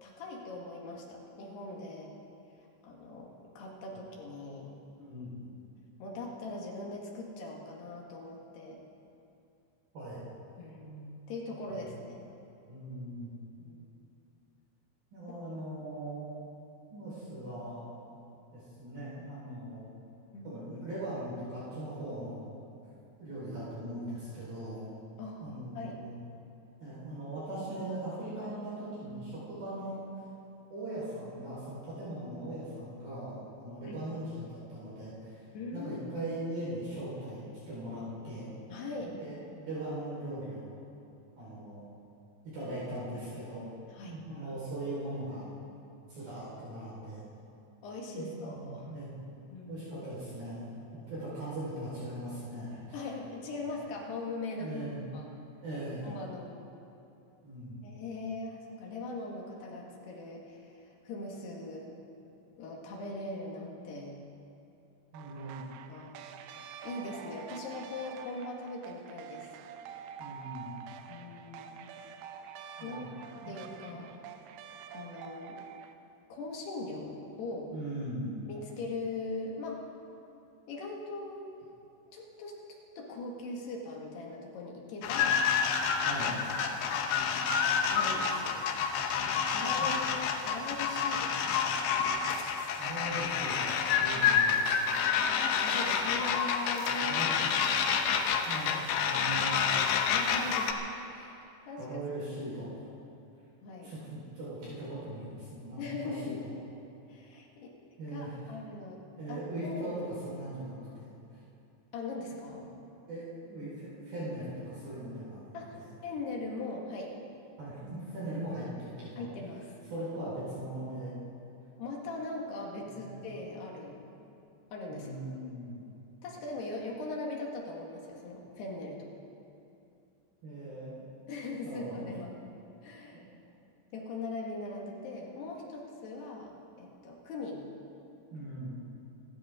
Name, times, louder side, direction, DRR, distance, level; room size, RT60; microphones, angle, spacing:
voice 1, 0.0-2.2 2.8-4.7 6.0-8.8 10.6-12.3 13.6-13.9 20.3-20.5 25.2-26.0 33.8-34.0 35.5-36.3 38.7-39.2 43.9-44.2 47.8-48.9 49.5-49.8 52.9-54.8 55.1-55.3 56.0-56.5 57.8-62.0 62.6-64.2 65.9-66.1 66.8-69.5 71.1-71.9 72.8-73.1 73.4-74.1 74.9-75.6 76.3-77.7 78.5-79.9 80.7-81.5 82.1-85.5 86.7-87.5 87.9-88.6 89.2-91.6 91.8-92.3 94.1-94.3 95.4-97.3 100.1-100.7 101.1-102.0 103.6-103.9 105.8-106.4 107.1-107.7 108.1-109.0 109.3-110.0 111.9-112.6 115.5-115.8 116.0-117.1 119.2-119.6 121.8-124.2 124.7-125.1 126.2-129.1 131.3-132.3 132.8-133.2 133.9-136.5 136.8-137.7, left 2 dB, 60° left, -1 dB, 3.7 m, -41 dB
voice 2, 5.0-5.5 9.9-10.2 11.7-11.9 12.7-13.3 15.1-16.4 16.9-17.9 18.5-19.9 20.4-22.4 23.2-24.8 25.4-26.2 26.8-30.0 30.7-38.5 39.2-40.7 41.4-41.8 42.5-43.7 44.0-45.5 46.1-47.2 48.1-49.3 49.7-50.8 51.1-53.0 54.6-55.0 55.6-56.1 57.4-57.8 65.1-65.6 70.2-70.7 72.8-73.6 73.9-74.0 77.7-78.4 86.0-86.4 89.8-89.9 92.8-93.7 94.0-94.9 97.0-97.3 98.4-99.7 101.8-102.7 103.8-106.5 108.0-108.3 109.2-111.1 112.5-112.6 113.1-115.9 117.6-119.3 119.9-121.1 122.8-123.2 124.9-125.8 130.4-131.0 131.6-132.1 133.1-133.3 138.3-138.8, right 1 dB, 50° right, -10 dB, 6.3 m, -40 dB
sound 1, 65.1-75.9, right 8 dB, 85° right, 3.3 m, -47 dB
sound 2, 85.0-100.7, left 6 dB, 90° left, 2.2 m, -29 dB
28.0 x 13.0 x 3.8 m, 2.7 s
omnidirectional pair, 5.7 m